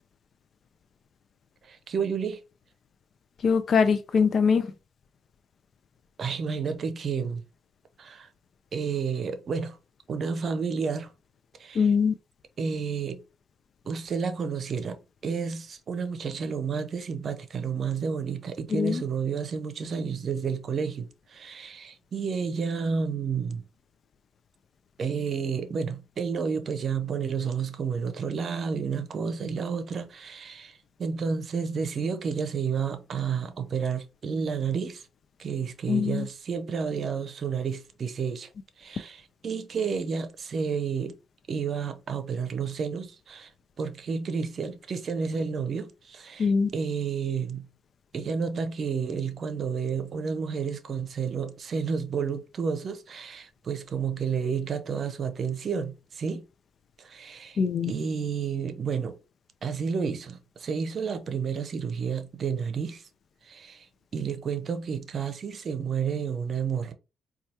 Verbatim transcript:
¿Qué hubo, Yuli? Yo, Cari, cuéntame. Ay, imagínate que, eh, bueno, una familiar, Mm, eh, usted la conociera, es una muchacha lo más de simpática, lo más de bonita, y tiene su sí, novio hace muchos años, desde el colegio. Y ella, mm, eh, bueno, el novio pues ya pone los ojos como en otro lado y una cosa y la otra. Entonces decidió que ella se iba a operar la nariz, que es que ella mm, siempre ha odiado su nariz, dice ella. Y que ella se iba a operar los senos porque Cristian, Cristian es el novio, mm, eh, ella nota que él cuando ve unas mujeres con celo- senos voluptuosos, pues como que le dedica toda su atención, ¿sí? mm, Y bueno, así lo hizo. Se hizo la primera cirugía de nariz y le cuento que casi se muere de una hemorragia.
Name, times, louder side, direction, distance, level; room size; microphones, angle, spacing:
voice 1, 1.6-2.4 6.2-7.4 8.0-8.3 8.7-9.8 10.1-11.1 11.6-11.9 12.6-13.2 13.8-15.0 15.2-23.6 25.0-35.1 35.4-38.5 38.8-41.2 41.5-43.5 43.8-47.7 48.1-56.4 57.0-59.2 59.6-63.1 63.4-66.9, right 6 dB, 50° right, 0.7 m, -31 dB
voice 2, 3.4-4.7 11.8-12.1 18.7-19.0 35.9-36.3 46.4-46.7 57.6-57.9, left 5 dB, 55° left, 0.4 m, -22 dB
4.4 x 2.4 x 2.8 m
cardioid pair, 90°, 0 cm